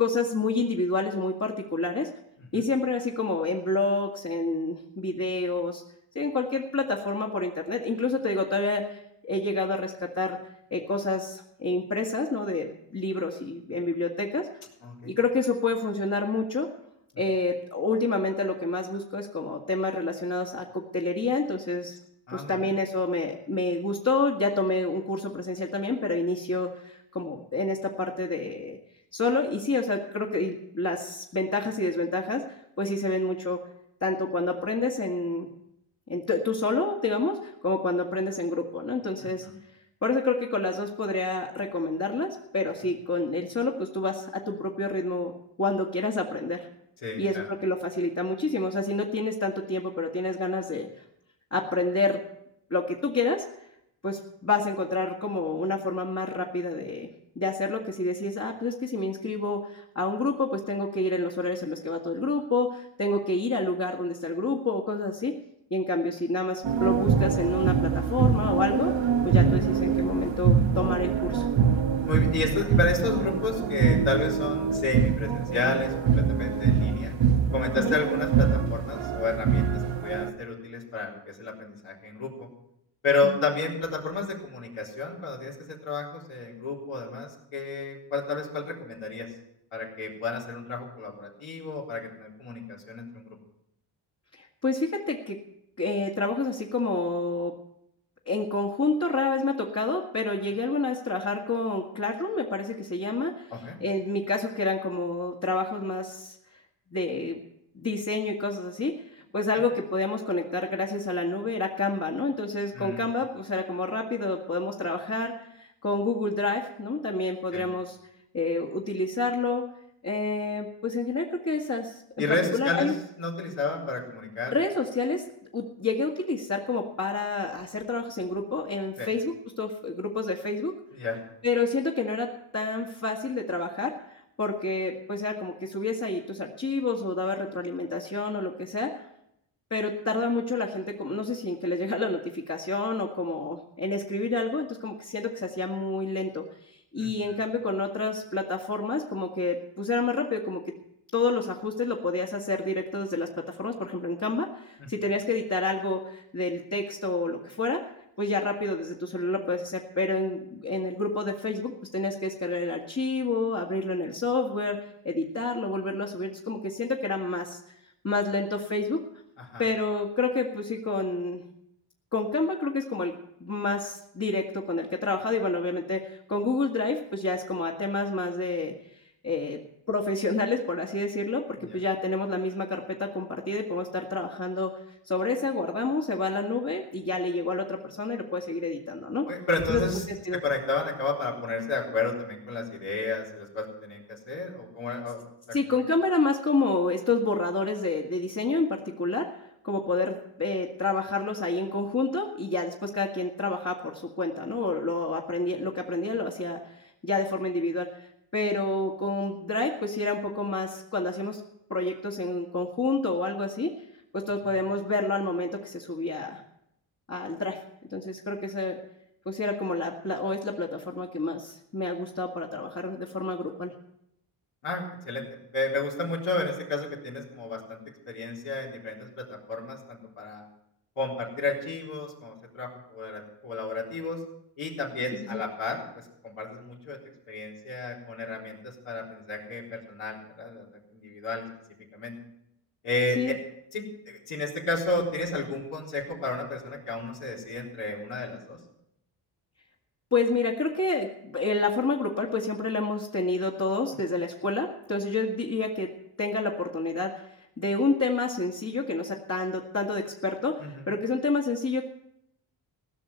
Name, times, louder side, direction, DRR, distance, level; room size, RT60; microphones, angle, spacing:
voice 1, 0.0-2.1 2.5-5.8 6.2-10.4 10.7-14.5 15.1-16.7 17.2-22.0 22.3-28.8 29.1-33.6 34.0-35.5 36.1-39.5 40.0-45.3 45.6-46.7 47.2-51.0 51.5-52.2 52.7-53.4 54.0-57.1 57.4-65.3 65.7-68.9 69.2-71.5 77.8-78.0 83.2-83.4 94.4-95.4 95.8-97.5 98.3-106.4 106.9-107.4 107.8-118.0 118.3-119.6 120.0-122.2 122.5-123.0 124.5-125.2 125.5-130.8 131.4-132.3 132.5-139.0 139.7-146.4 146.9-150.6 151.1-157.8 158.2-164.8 165.1-167.6 168.0-169.0 169.6-171.4 172.1-173.1 173.4-178.7 179.2-179.6 179.9-181.4 181.7-184.7 185.1-189.3 189.7-190.4 195.5-199.3 199.6-208.1 208.3-211.4 211.7-213.7 214.1-216.4 217.1-217.6 217.9-218.8 219.3-223.7 235.1-235.4 243.2-243.3 250.1-255.9 256.2-257.1 257.6-261.9, left 3 dB, 30° left, -1 dB, 1.8 m, -28 dB
voice 2, 14.8-15.1 22.3-22.7 39.4-39.5 47.0-47.4 72.0-77.1 77.5-82.5 83.0-89.3 89.7-93.3 103.5-103.8 112.7-113.0 117.5-117.6 122.2-122.9 123.2-124.5 129.0-129.1 130.9-131.2 147.0-147.1 154.8-154.9 169.4-169.6 181.7-181.8 189.3-190.0 190.4-195.2 195.5-195.8 224.6-225.2 225.5-227.8 228.1-230.4 231.0-234.2 234.6-235.8 236.2-237.0 237.3-240.6 240.9-241.4 241.9-242.1 242.8-243.4 243.7-248.6 260.6-260.8, left 3 dB, 85° left, -6 dB, 4.1 m, -31 dB
sound 1, 66.6-80.3, right 6 dB, 60° right, 1.3 m, -24 dB
16.5 x 6.3 x 9.4 m, 0.77 s
cardioid pair, 60°, 49 cm